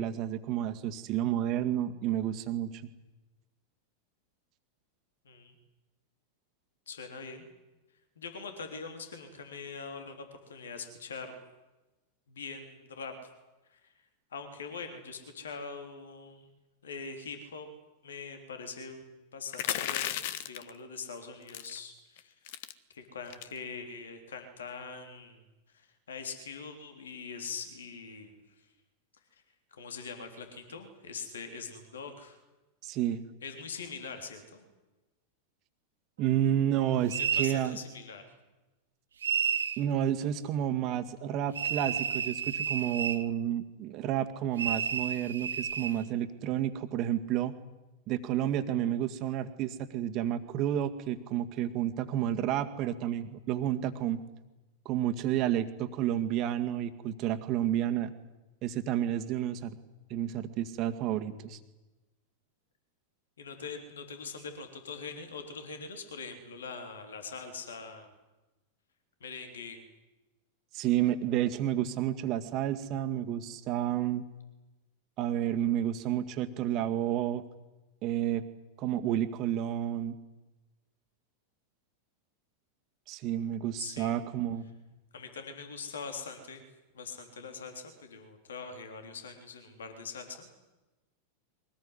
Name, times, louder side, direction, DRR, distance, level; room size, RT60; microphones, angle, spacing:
voice 1, 0.0-2.8 32.8-33.2 36.2-37.8 39.8-47.5 48.1-54.2 54.9-58.1 58.6-59.8 60.1-61.6 70.7-74.3 75.2-77.4 78.0-78.4 78.8-80.2 83.1-84.7, right 11 dB, 40° right, 7 dB, 2.0 m, -30 dB
voice 2, 5.2-5.6 6.9-7.5 8.2-11.4 12.3-13.1 13.7-13.9 14.3-16.5 16.8-17.7 18.0-22.3 22.9-25.4 25.7-28.7 29.7-32.4 33.4-34.6 37.2-38.2 63.4-68.1 69.2-69.8 83.8-84.1 85.1-86.6 86.9-90.5, left 5 dB, 65° left, 6 dB, 3.4 m, -43 dB
sound 1, 19.5-20.7 21.5-21.8 22.2-22.3 22.5-22.7 23.3-23.6, left 12 dB, 50° left, 1.3 m, -34 dB
sound 2, 37.1-37.6 39.2-39.8 41.5-43.2 44.6-46.0, right 7 dB, 70° right, 1.2 m, -31 dB
23.0 x 19.5 x 9.7 m, 1.1 s
figure-of-eight pair, 90°, 0 cm